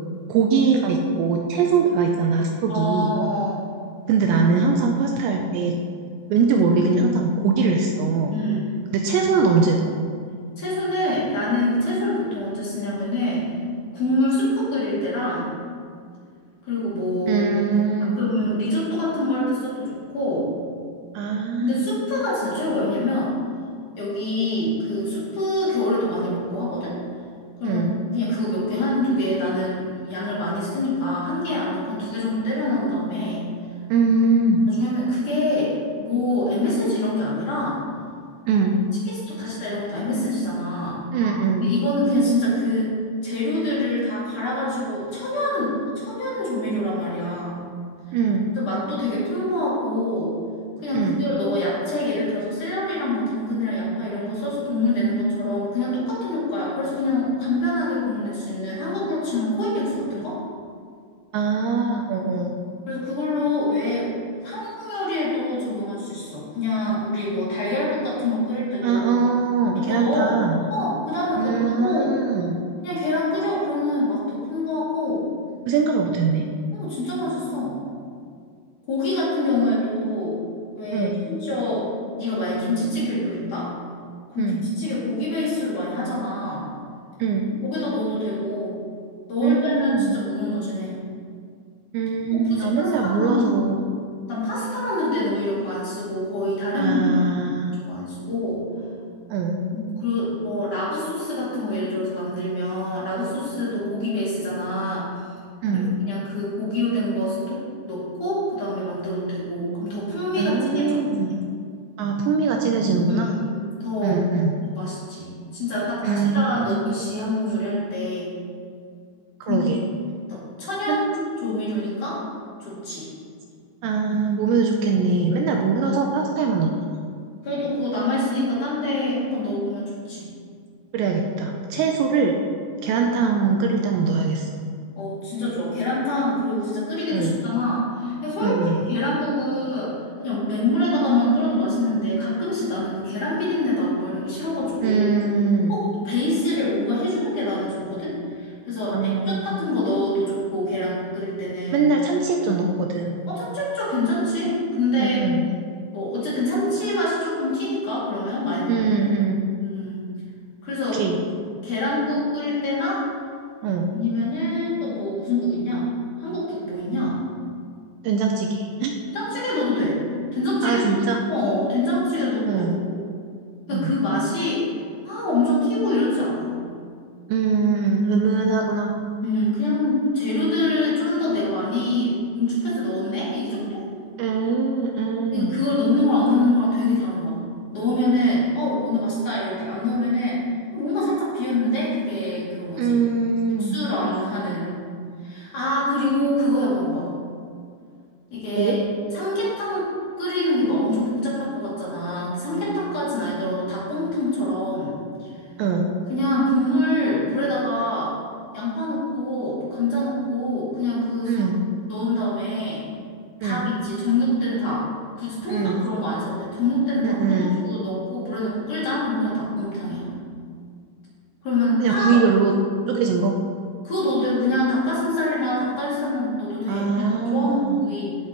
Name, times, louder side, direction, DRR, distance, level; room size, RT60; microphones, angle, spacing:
voice 1, 0.3-3.1 4.1-5.7 6.3-8.3 8.9-9.9 17.3-18.2 21.1-21.9 27.6-28.0 33.9-34.6 38.5-38.8 41.1-41.7 48.1-48.5 50.9-51.2 61.3-62.6 68.8-70.7 71.4-72.6 75.7-76.5 80.9-81.3 84.4-84.6 87.2-87.5 89.4-90.2 91.9-93.9 96.7-97.8 99.3-99.6 105.6-106.0 110.4-111.4 112.0-113.4 114.0-114.6 116.0-117.0 119.4-119.8 120.9-121.0 123.8-127.0 130.9-132.4 132.8-134.5 137.1-137.4 138.4-138.9 144.8-145.8 148.9-149.5 151.7-153.2 155.0-155.5 158.7-159.5 160.9-161.2 163.6-163.9 168.0-169.0 170.6-171.3 172.5-172.8 173.7-173.9 177.3-178.9 184.2-185.6 192.8-193.8 198.6-198.8 205.6-205.9 211.3-211.6 213.4-213.7 215.5-215.8 217.0-217.6 221.8-222.5 222.9-223.3 226.7-227.8, right 4 dB, 80° right, 2 dB, 2.7 m, -22 dB
voice 2, 2.7-3.6 8.3-8.7 10.6-13.5 13.9-15.5 16.6-17.4 18.0-20.5 21.6-23.3 24.0-26.9 27.6-27.9 28.1-33.5 34.7-37.8 39.1-41.0 41.6-42.9 43.2-47.6 48.6-50.3 50.8-60.4 62.1-62.3 62.9-64.1 64.4-69.2 69.8-70.3 70.7-72.1 72.8-75.2 76.7-77.8 78.9-80.4 80.7-83.7 84.3-86.7 87.6-88.8 89.3-91.0 92.3-93.5 94.3-97.0 97.8-98.6 99.7-105.1 106.0-111.0 113.1-114.2 114.7-118.3 119.5-119.6 120.3-122.2 122.6-123.1 127.4-130.3 131.8-131.9 135.0-138.6 138.9-140.0 140.2-145.0 145.7-151.9 153.3-155.2 155.9-158.8 159.6-160.0 160.6-161.0 161.6-163.0 163.9-165.9 166.2-167.2 169.1-170.0 170.3-173.0 173.7-174.7 175.0-176.6 179.2-183.9 185.3-187.4 187.7-190.4 190.7-192.9 193.5-194.8 195.2-197.1 198.3-198.8 199.1-199.9 200.2-205.3 206.1-208.1 208.5-211.4 211.9-212.9 213.4-214.9 215.2-220.1 221.4-222.2 223.8-228.2, left 1 dB, 50° left, -8 dB, 3.5 m, -25 dB
16.5 x 7.9 x 3.0 m, 2.2 s
omnidirectional pair, 5.5 m